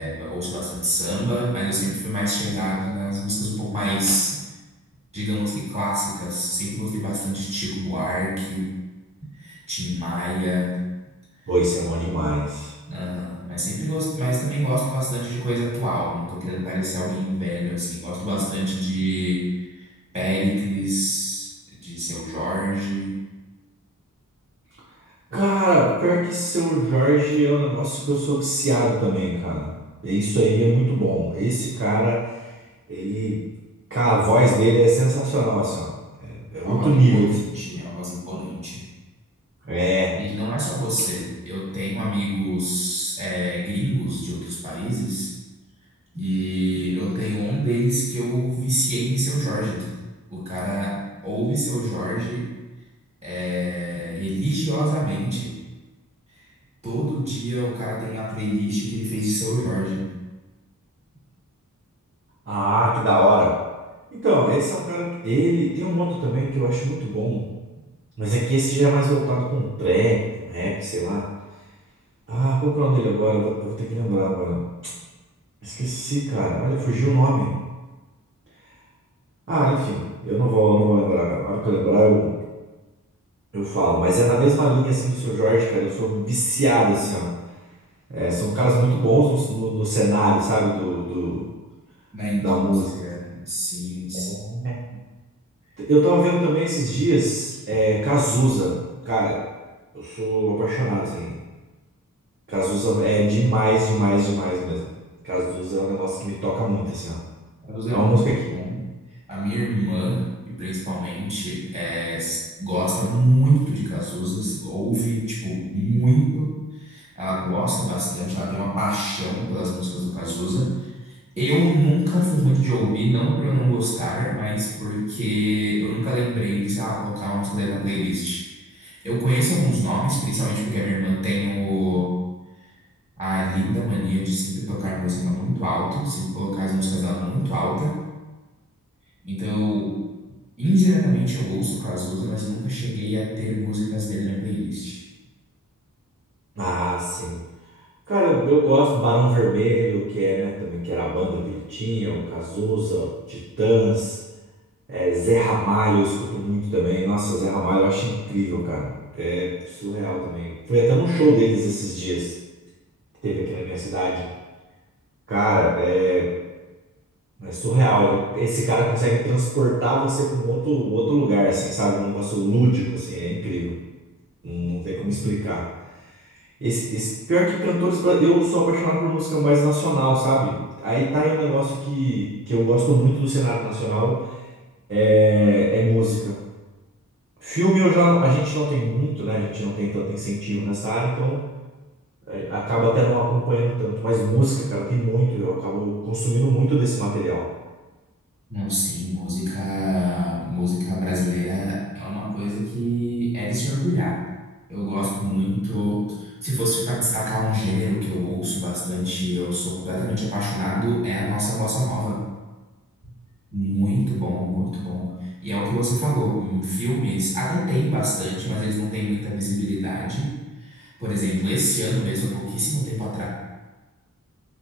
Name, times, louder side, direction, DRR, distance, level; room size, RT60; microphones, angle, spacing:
voice 1, 0.0-4.4 5.1-8.7 9.4-10.8 12.9-21.5 21.8-23.1 36.6-38.8 40.1-45.3 46.1-49.9 50.3-52.5 53.2-55.5 56.8-60.1 92.1-92.6 92.9-94.3 107.7-108.2 108.5-108.8 109.3-116.5 116.8-132.1 133.2-138.0 139.2-140.0 140.6-145.0 198.5-204.2 204.7-212.2 213.5-220.3 220.6-223.3, equal, 20° right, -7 dB, 1.3 m, -25 dB
voice 2, 11.5-12.7 25.3-29.7 30.0-32.5 32.9-33.4 33.9-35.9 36.2-37.3 39.7-40.1 62.5-63.5 64.1-67.5 68.2-71.3 72.3-74.6 75.6-77.5 79.5-82.4 83.5-87.3 88.1-91.5 92.4-92.8 94.3-94.8 95.8-98.8 99.0-99.4 99.9-101.4 102.5-104.8 105.2-107.2 107.9-108.4 146.6-147.4 148.1-154.2 154.9-162.3 163.2-164.3 165.3-166.3 167.4-173.7 174.4-175.6 176.6-184.4 184.9-186.4 187.4-191.5 192.3-197.5, right 1 dB, 40° right, -7 dB, 0.6 m, -21 dB
3.2 x 2.7 x 2.4 m, 1.2 s
wide cardioid pair, 50°, 34 cm